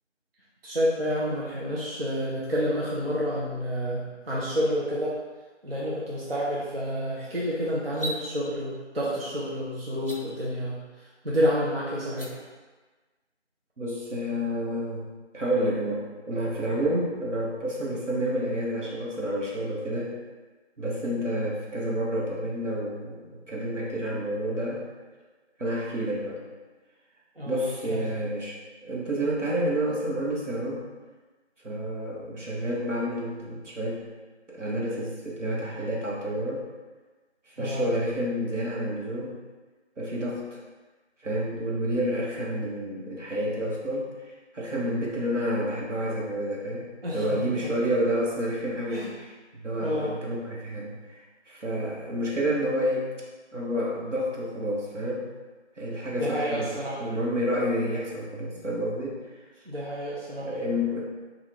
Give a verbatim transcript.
أنت شايف بقى يا عم ما لحقناش آه، نتكلم آخر مرة عن آه، عن الشغل وكده، لأني كنت مستعجل. فاحكِ لي كده أنت عامل إيه في الشغل وضغط الشغل والظروف والدنيا، المدير عامل معاك إيه صحيح؟ بُص، آآ هاقول لك أنا، أنا في العموم أنا أصلًا مستني يوم الأجازة عشان أفصل عن الشغل وكده، بس أنت في كذا مرّة اتقابلنا واتكلمنا كتير عن الموضوع ده، فأنا هاحكي لك بقى. آه، بُص احكِ لي. يا باشا، أنت زي ما أنت عارف إن أنا أصلًا مهندس طيران، ف وشغال باعمل شوية analysis اللي هو تحليلات على الطيارة، آه، فالشغل رخم زيادة عن اللزوم، بقى في ضغط فاهم، والمدير أرخم من من حياتي أصلًا، أرخم من البت اللي أنا باحبها وعايز أتجوزها فاهم، اللي هو دي مش راضية وده أصلًا رخم أوي، اللي هو آه، أنت أمك يا جدع. فالمشكلة إن هو إيه، هو ضغط وخلاص فاهم، الحاجة دي صح حقيقة مش الصراحة. المهم رأيه يحصل وخلاص فاهم قصدي؟ دي حقيقة الصراحة. الم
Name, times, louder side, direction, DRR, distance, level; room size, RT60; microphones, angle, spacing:
voice 1, 0.6-5.1 5.6-10.8 11.2-12.4 27.4-28.0 37.6-37.9 47.0-47.4 48.9-49.1 49.8-50.1 56.2-57.0 59.7-60.5, equal, 55° right, -7 dB, 0.5 m, -29 dB
sound 1, 7.8-8.2 9.9-10.2 12.0-12.3, right 1 dB, 50° left, 0.4 m, -35 dB
voice 2, 13.8-15.1 15.3-20.1 20.8-24.8 25.6-26.4 27.4-30.8 31.6-34.0 34.5-36.6 37.5-39.4 40.0-40.6 41.2-53.1 53.5-55.3 55.8-56.7 57.0-59.2 60.4-61.0, equal, 85° right, -4 dB, 0.9 m, -29 dB
2.5 x 2.3 x 3.4 m, 1.3 s
figure-of-eight pair, 180°, 36 cm